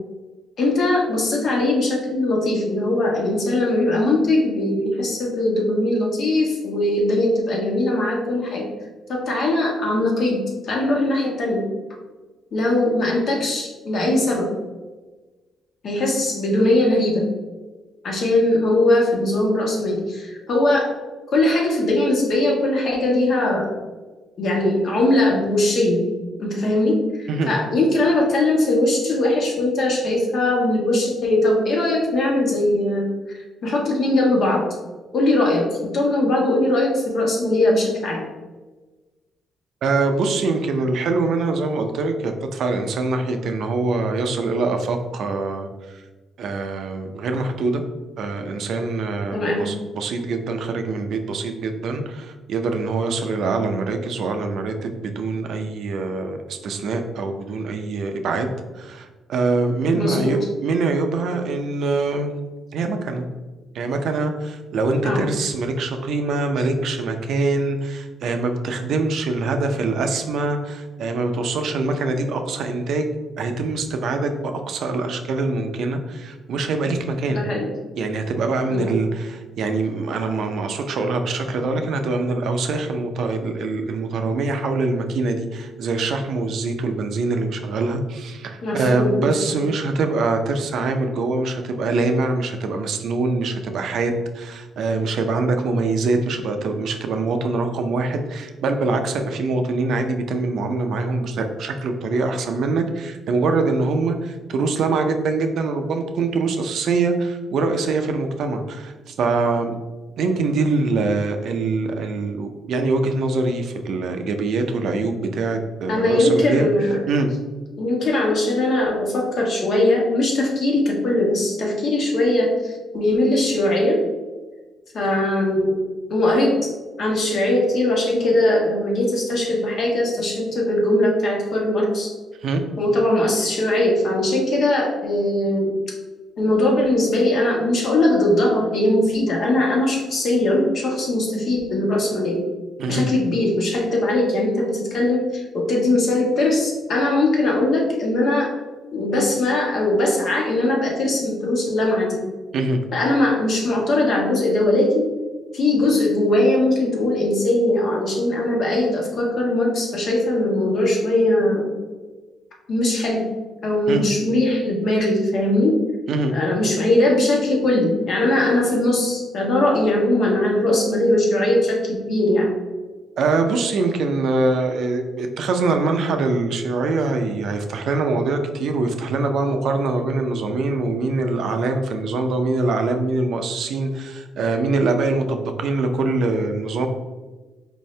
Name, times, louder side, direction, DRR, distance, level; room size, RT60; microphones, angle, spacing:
voice 1, 0.6-8.7 9.1-10.4 10.7-11.6 12.5-14.5 15.8-17.2 18.0-20.9 21.3-23.7 24.4-26.0 26.4-33.1 33.6-34.7 35.1-35.6 35.9-38.2 49.3-49.7 59.9-60.3 65.0-65.2 77.3-77.7 78.7-78.9 88.6-89.6 115.9-117.0 117.8-124.0 124.9-125.8 126.1-126.7 127.0-132.1 132.8-135.7 136.4-142.4 142.9-148.5 148.9-152.2 152.9-155.1 155.5-161.7 162.7-163.2 163.6-165.8 166.3-172.5, left 1 dB, 60° left, -1 dB, 1.2 m, -20 dB
voice 2, 39.8-46.0 46.4-47.8 48.2-62.4 62.7-63.3 63.7-73.1 73.4-77.4 78.0-109.8 110.2-116.7 117.1-117.3 132.4-132.6 142.8-143.0 152.5-152.8 163.9-164.1 166.1-166.3 173.2-186.9, right 3 dB, 70° right, 6 dB, 0.5 m, -23 dB
4.4 x 2.7 x 3.2 m, 1.2 s
cardioid pair, 90°, 0 cm